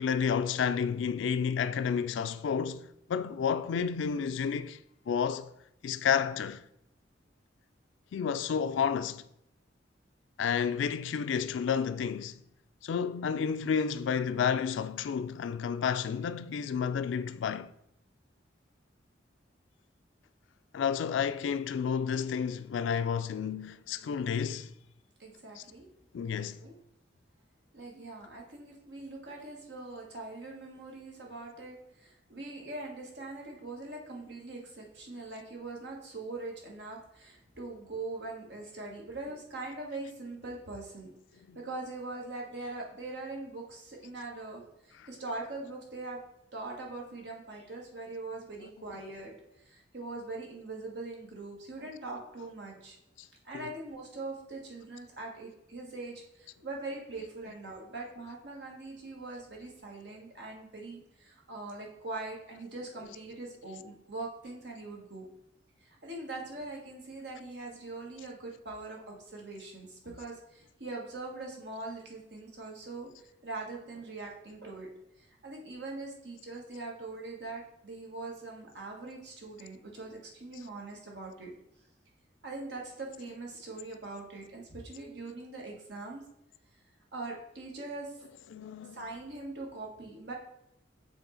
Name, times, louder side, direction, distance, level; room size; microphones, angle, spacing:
voice 1, 0.0-4.8 5.1-5.5 5.8-6.6 8.1-9.2 10.4-12.4 12.8-17.7 20.7-24.7 25.6-25.7 26.1-26.6 41.5-41.6 48.9-49.0 53.2-53.3 53.5-53.7 88.5-89.0, left 7 dB, 90° left, 0.4 m, -31 dB
voice 2, 25.2-25.9 26.6-26.7 27.7-41.1 41.5-46.2 46.5-49.3 49.6-53.0 53.4-65.3 65.8-73.1 73.4-74.9 75.2-81.5 82.4-86.2 87.1-88.1 88.9-90.3, right 2 dB, 65° right, 1.5 m, -42 dB
7.0 x 3.6 x 3.9 m
head